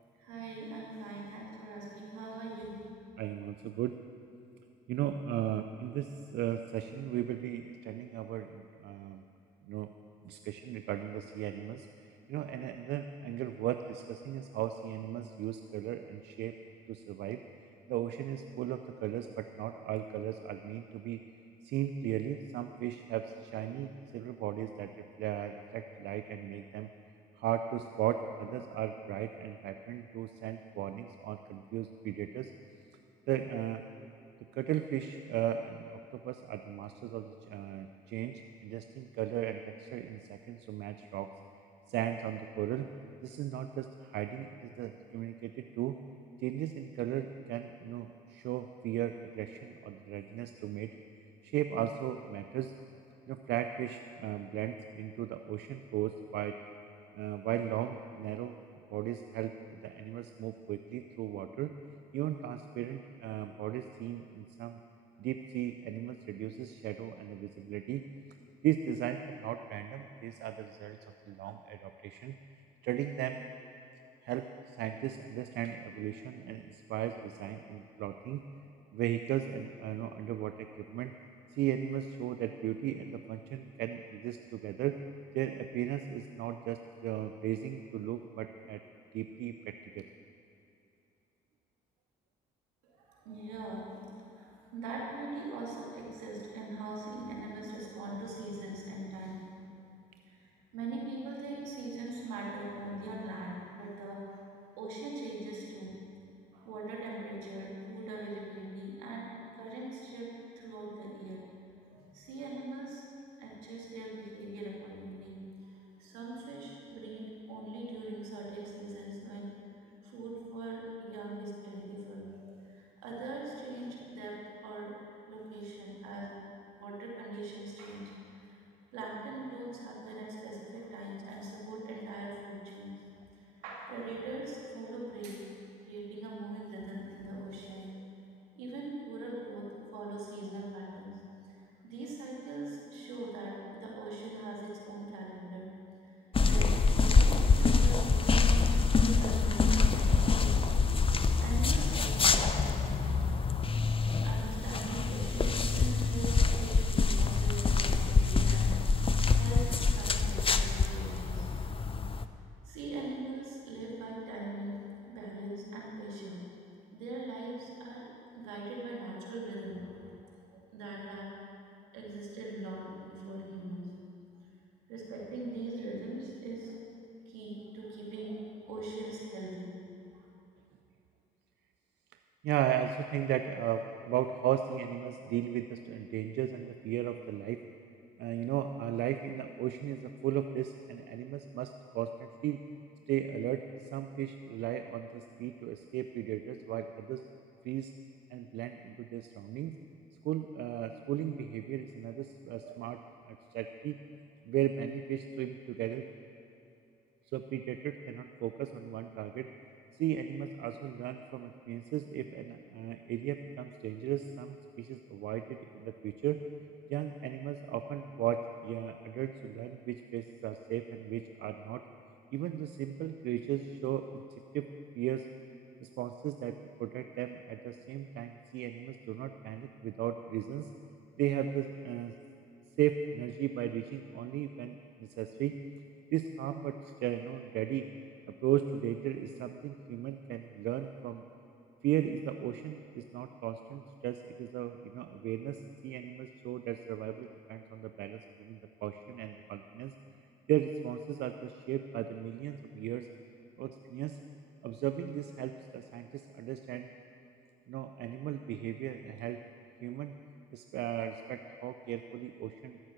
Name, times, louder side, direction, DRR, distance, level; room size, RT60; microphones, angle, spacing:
voice 1, 0.2-2.7 92.8-99.4 100.3-100.4 100.7-104.4 104.8-105.9 106.5-111.4 111.9-113.0 113.4-115.3 115.6-115.7 116.0-119.5 120.0-124.9 125.3-126.3 126.8-128.6 128.9-132.9 133.6-135.4 135.8-138.0 138.6-139.7 139.9-141.2 141.5-145.7 146.4-150.6 151.4-153.2 154.2-158.7 159.4-161.5 162.6-164.8 165.1-166.4 166.9-168.1 168.3-171.3 171.9-173.9 174.9-176.8 177.3-179.7 180.2-180.3, right 2 dB, 90° right, -2 dB, 2.4 m, -42 dB
voice 2, 3.2-4.0 4.9-9.2 9.7-9.9 10.2-16.6 16.9-17.4 17.9-21.2 21.6-24.9 25.2-26.9 27.4-32.5 33.3-33.8 34.5-41.3 41.9-42.9 43.2-46.0 46.4-50.9 51.4-52.7 53.3-56.6 57.1-58.6 58.9-61.7 62.1-64.8 65.2-68.0 68.6-71.0 71.3-73.4 74.2-78.4 78.9-81.1 81.5-85.0 85.3-88.8 89.1-90.1 182.4-187.6 188.2-192.6 193.1-197.3 197.6-197.9 198.3-199.7 200.2-203.0 203.3-204.0 204.4-206.1 207.3-209.5 209.9-216.4 216.9-221.8 222.3-224.2 224.5-224.7 224.9-225.3 225.8-230.7 231.2-232.2 232.8-235.5 236.1-237.9 238.3-241.2 241.8-249.9 250.5-253.1 253.6-254.2 254.6-256.9 257.7-259.4 259.8-260.1 260.5-262.8, right 11 dB, 70° right, 9 dB, 0.5 m, -36 dB
sound 1, 146.3-162.2, left 4 dB, 30° left, 0.7 m, -26 dB
13.5 x 7.6 x 7.7 m, 2.7 s
hypercardioid pair, 55°, 18 cm